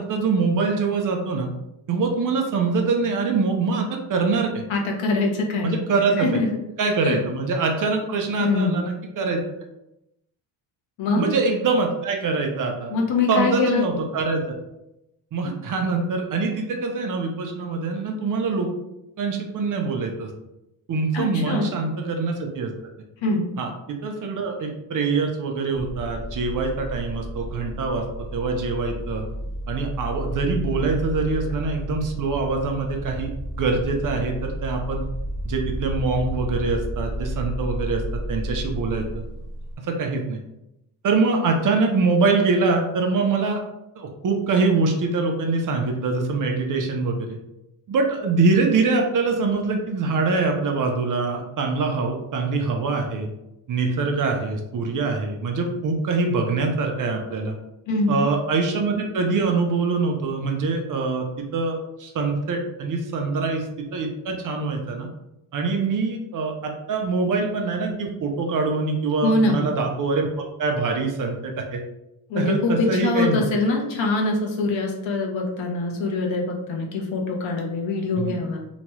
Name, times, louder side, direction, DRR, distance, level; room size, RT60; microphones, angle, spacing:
voice 1, 0.0-1.5 1.9-4.6 5.6-6.3 6.8-9.4 11.1-12.9 13.3-14.5 15.3-18.7 19.2-20.3 20.9-22.7 23.6-28.0 28.3-29.3 29.7-33.3 33.6-35.0 35.4-39.2 39.8-40.4 41.0-43.6 44.0-47.4 47.9-53.3 53.7-57.6 58.1-65.1 65.5-71.8 72.4-73.4 78.2-78.4, right 4 dB, 45° right, 2 dB, 0.5 m, -24 dB
voice 2, 4.7-5.8 6.2-6.5 7.0-7.2 8.4-8.8 11.0-11.3 12.9-13.9 21.1-21.7 23.2-23.5 57.9-58.2 69.2-69.7 72.3-78.6, left 3 dB, 70° left, 0 dB, 0.9 m, -23 dB
sound 1, 25.7-39.8, equal, 50° left, 1.3 m, -32 dB
2.9 x 2.2 x 3.0 m, 0.89 s
cardioid pair, 130°, 47 cm